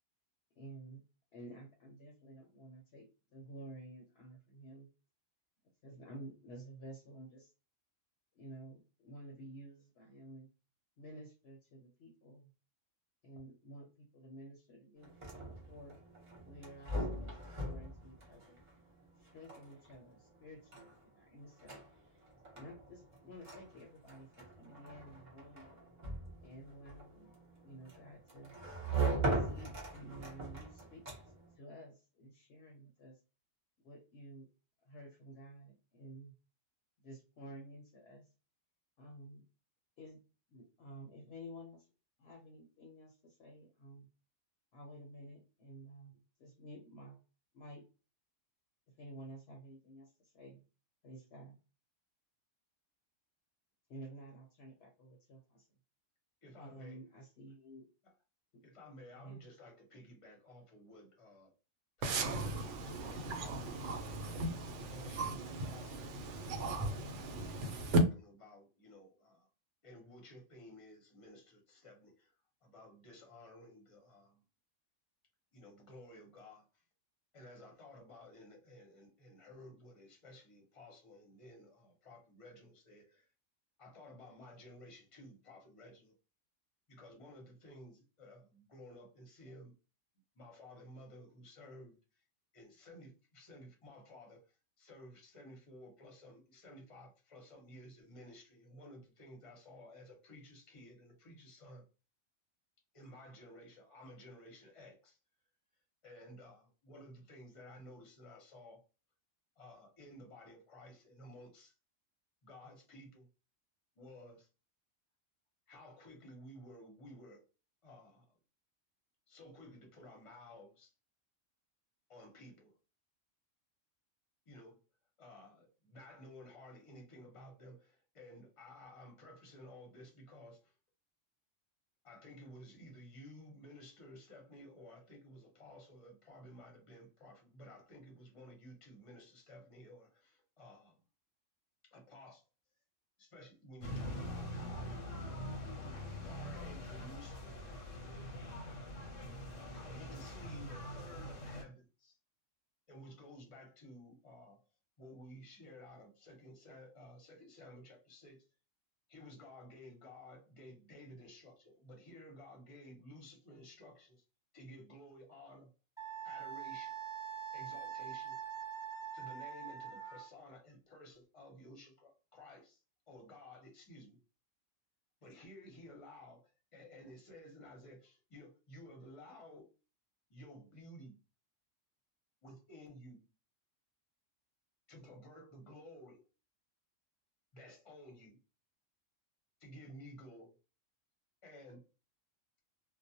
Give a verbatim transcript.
and and I, I definitely don't want to take the glory and honor from Him because I'm as a vessel. I'm just you know want to be used by Him and minister to the people and want people to minister to me, support leaders, support each other, strengthen each other spiritually in our inner self. And I just want to thank everybody for coming in and going and allowing, you know, God to speak, you know, when you speak to us and sharing with us what you heard from God and just pouring into us. Um, is um, if anyone else have anything else to say, um, I'll wait a minute and um, just mute my mic. If anyone else have anything else to say, praise God. And if not, I'll turn it back over to Apostle. If I may, um, I see you. If I may, I would just like to piggyback off of what uh, about, you know, uh, and what your theme is, Minister Stephanie, about dishonoring the, uh, you know, the glory of God. And as I thought about and and, and heard what especially Apostle and then uh, Prophet Reginald said, I thought about my generation too, Prophet Reginald, because one of the things uh, growing up and seeing my father and mother who served in seventy, seventy, my father served seventy-four plus some, seventy-five plus some years in ministry. And one of the things I saw as a preacher's kid and a preacher's son in my generation, I'm a Generation X. And uh, one of the things that I noticed and I saw uh, in the body of Christ and amongst God's people was how quickly we were we were uh, so quickly to put our mouths on people, you know, uh, not knowing hardly anything about them. And I, I'm prefacing all this because I think it was either you, Minister Stephanie, or I think it was Apostle. It probably might have been Prophet, but I think it was one of you two, Minister Stephanie or uh, Apostle. Especially when you talk about how are introduced, how he conceived the third heavens, and which goes back to uh, what we shared out of Second uh, Second Samuel chapter six. Here was God gave God gave David instruction, but here God gave Lucifer instructions to give glory, honor, adoration, exaltation to the name and to the persona and person of Yahushua Christ. Or God, excuse me. But here he allowed, and, and it says in Isaiah, you know, you have allowed your beauty within you to pervert the glory that's on you, to give me glory. And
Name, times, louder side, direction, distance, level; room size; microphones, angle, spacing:
voice 1, 0.6-1.0 1.3-4.9 5.8-7.5 8.3-10.5 11.0-12.5 13.2-16.0 16.4-18.6 19.2-21.8 22.5-25.7 26.4-27.3 27.6-28.6 29.3-31.0 31.5-33.2 33.8-34.5 34.8-36.3 37.0-38.3 39.0-39.4 40.0-40.2 40.5-41.9 42.2-44.1 44.7-47.2 47.5-47.8 48.9-50.6 51.0-51.6 53.9-55.7 56.6-57.9 58.5-58.7 59.1-59.4, right 1 dB, 65° left, 0.9 m, -52 dB
sound 1, 15.0-31.5, right 2 dB, 40° right, 1.0 m, -41 dB
voice 2, 56.4-57.0 58.6-61.5 62.0-63.3 63.9-64.5 64.9-66.1 66.6-67.3 67.7-68.0 68.4-69.5 69.8-72.3 72.6-74.4 75.5-76.7 77.3-83.3 83.8-86.1 86.9-89.7 90.4-92.0 92.5-94.4 94.8-101.8 102.9-105.2 106.0-108.8 109.6-111.7 112.4-113.3 114.0-114.5 115.7-117.4 117.8-118.3 119.3-120.9 122.1-122.7 124.5-124.8 125.2-130.7 132.0-141.0 141.9-142.4 143.2-144.9 146.2-147.6 149.7-152.2 152.9-154.6 155.0-158.4 159.1-164.2 164.5-165.7 166.2-167.0 167.5-168.4 169.1-172.8 173.1-174.2 175.2-179.7 180.3-181.2 182.4-183.2 184.9-186.2 187.5-188.4 189.6-190.5 191.4-191.9, left 1 dB, 30° left, 0.8 m, -55 dB
voice 3, 62.0-68.0, right 1 dB, 75° right, 0.9 m, -36 dB
sound 2, 143.8-151.6, equal, 85° left, 1.1 m, -43 dB
Wind instrument woodwind instrument, 166.0-170.3, right 8 dB, 5° right, 0.5 m, -44 dB
2.3 x 2.1 x 2.7 m
omnidirectional pair, 1.3 m